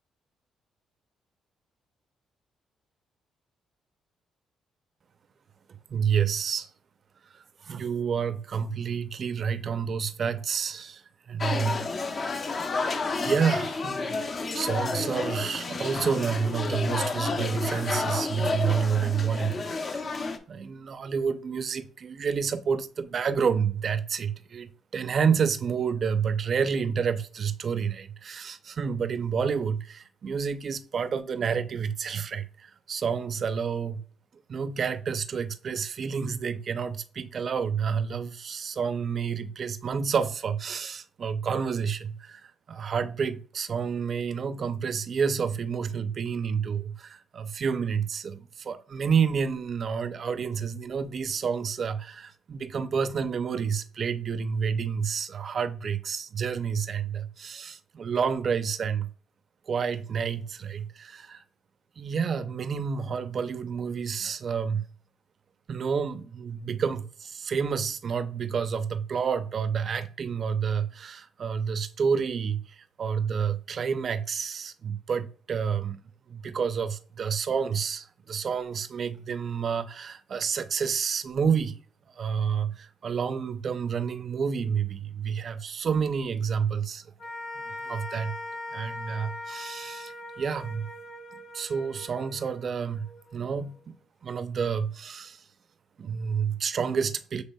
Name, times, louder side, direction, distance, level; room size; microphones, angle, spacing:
voice 1, 5.9-6.7 7.6-12.6 13.2-14.2 14.5-19.6 19.9-20.2 20.5-34.0 34.5-42.4 42.7-59.1 59.7-61.4 62.0-64.9 65.7-76.0 76.3-81.8 82.2-87.0 87.7-88.4 88.7-90.9 91.5-93.9 94.2-95.4 96.0-97.4, right 6 dB, 50° right, 0.4 m, -29 dB
sound 1, 11.4-20.4, left 3 dB, 45° left, 0.6 m, -31 dB
sound 2, 87.2-93.6, left 1 dB, 80° left, 1.8 m, -40 dB
7.4 x 3.3 x 2.2 m
cardioid pair, 90°, 0 cm